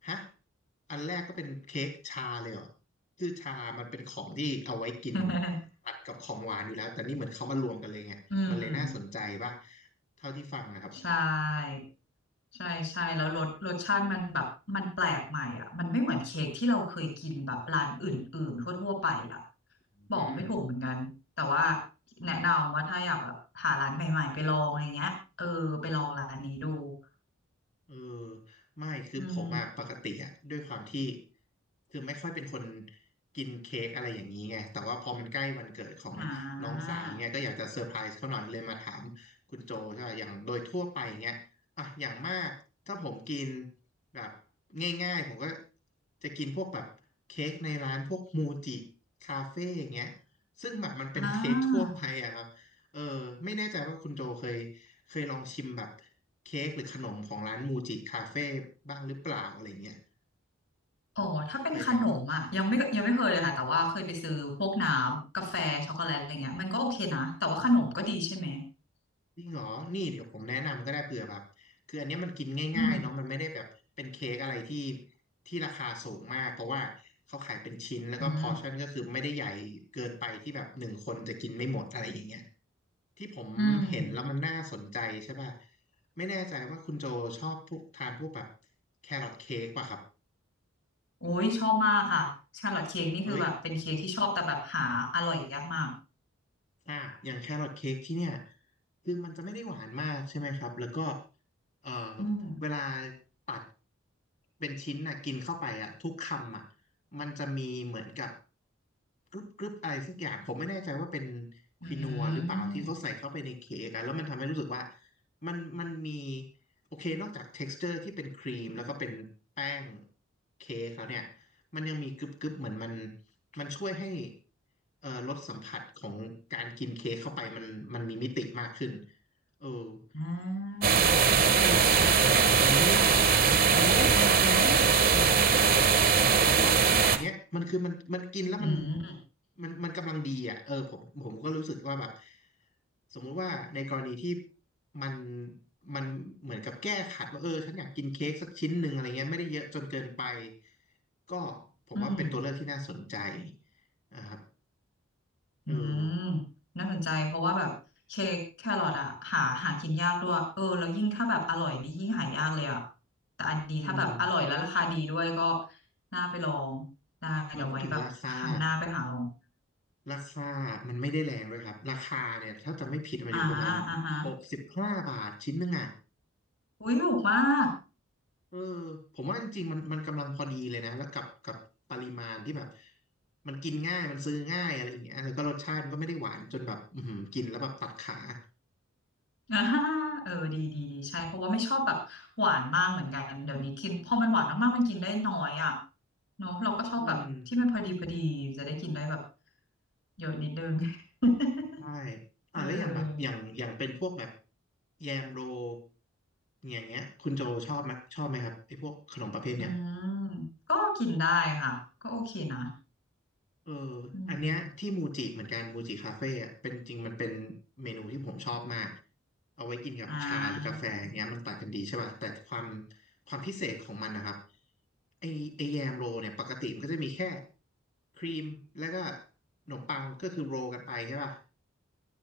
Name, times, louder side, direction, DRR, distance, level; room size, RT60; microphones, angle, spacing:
voice 1, 0.9-2.7 3.2-5.3 5.8-8.2 8.5-9.9 10.2-10.9 20.0-20.4 27.9-31.2 31.9-32.8 33.3-41.4 41.8-42.5 42.9-43.7 44.1-44.4 44.7-45.6 46.2-46.9 47.3-48.9 49.2-50.1 50.6-55.9 56.4-60.0 61.7-62.1 69.4-73.7 74.0-75.0 75.5-76.9 77.3-82.4 83.2-85.6 86.2-88.5 89.0-90.0 93.2-93.5 96.9-98.4 99.0-101.2 101.8-102.3 102.6-103.1 103.5-103.7 104.6-106.6 107.1-108.4 109.3-111.5 111.8-115.0 115.4-116.4 116.9-119.3 119.6-120.0 120.6-121.3 121.7-123.1 123.5-124.3 125.0-129.0 129.6-130.0 131.4-135.4 136.3-138.9 139.6-142.4 143.1-144.4 144.9-145.5 145.8-150.5 151.3-151.6 151.9-153.5 154.1-154.4 155.7-156.1 163.8-164.2 167.5-168.6 170.1-173.9 174.2-175.9 178.5-181.6 181.9-182.9 183.4-188.4 197.0-197.4 201.8-202.2 202.5-204.3 205.0-205.8 206.6-209.7 213.7-218.9 219.6-222.9 223.3-224.4 225.2-227.4 228.2-229.2 229.7-231.4, left 2 dB, 35° left, 5 dB, 3.3 m, -36 dB
voice 2, 5.1-5.6 8.3-8.9 10.9-11.8 12.6-19.4 20.1-21.1 21.4-21.8 22.2-26.9 29.1-29.6 36.1-37.2 51.2-51.9 61.2-68.6 72.7-73.1 78.2-78.5 83.6-84.2 91.2-95.9 97.0-97.2 102.2-102.6 111.8-112.9 130.1-131.1 138.6-139.1 151.9-152.4 155.7-156.4 156.7-157.7 158.1-162.8 163.4-165.6 166.1-166.8 167.2-168.0 168.3-169.3 173.3-174.3 176.8-177.7 189.5-195.8 196.4-199.2 200.2-201.8 202.6-203.2 209.6-212.7 214.1-214.6 220.1-220.8, left 2 dB, 60° left, 4 dB, 6.4 m, -30 dB
sound 1, 130.8-137.2, right 6 dB, 45° right, 1.5 m, -22 dB
24.0 x 13.0 x 2.3 m, 0.31 s
head